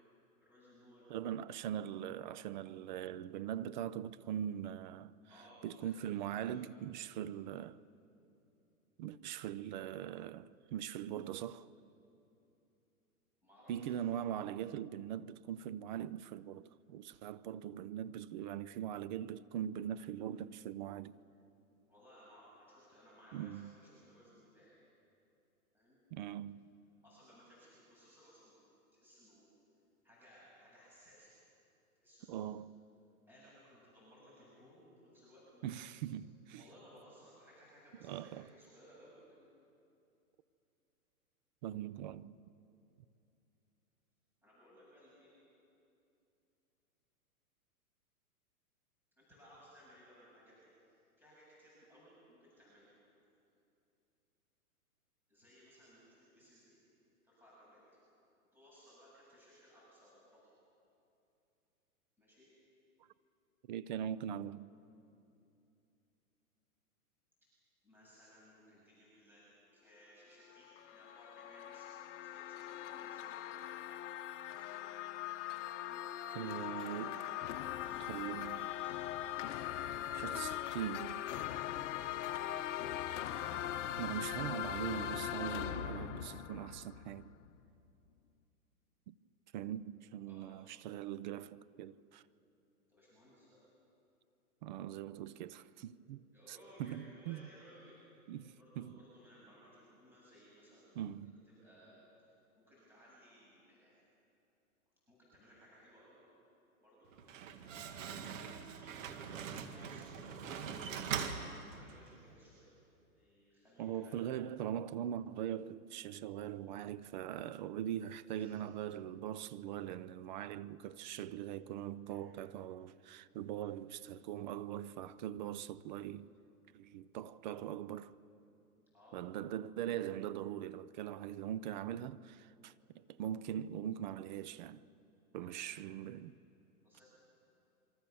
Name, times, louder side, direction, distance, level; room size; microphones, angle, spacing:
voice 1, 0.4-1.2 5.2-6.0 6.2-6.6 7.1-7.2 13.4-14.0 21.9-24.7 25.7-26.0 27.0-28.6 28.9-29.5 30.0-31.3 32.0-32.5 33.3-36.0 36.6-39.5 44.4-45.3 49.2-50.6 50.9-52.9 55.3-56.8 57.2-57.8 58.5-60.4 62.2-62.5 67.8-69.4 69.7-73.7 74.5-74.8 75.8-76.9 77.6-79.1 90.3-90.5 92.9-93.6 96.3-98.0 98.6-104.0 105.1-106.2 106.8-107.1 108.2-112.7 113.1-114.2 118.3-118.5 122.1-122.2 128.9-129.5 135.4-135.8 136.8-137.1, equal, 5° right, 7.7 m, -61 dB
voice 2, 1.1-5.1 5.6-7.8 9.0-11.7 13.7-21.2 23.3-23.7 26.1-26.7 32.3-32.8 35.6-36.6 38.0-38.5 41.6-42.4 63.7-64.7 76.3-77.3 78.0-78.6 80.1-81.2 82.9-83.0 84.0-87.3 89.1-89.2 89.5-92.2 94.6-97.5 98.3-99.0 101.0-101.4 113.8-126.3 126.7-128.1 129.1-134.8 135.3-136.4, right 10 dB, 35° right, 0.5 m, -41 dB
sound 1, 70.5-87.5, left 11 dB, 55° left, 1.2 m, -41 dB
Slam, 107.1-112.2, right 7 dB, 60° right, 2.3 m, -42 dB
27.0 x 24.0 x 6.9 m
hypercardioid pair, 130°, 44 cm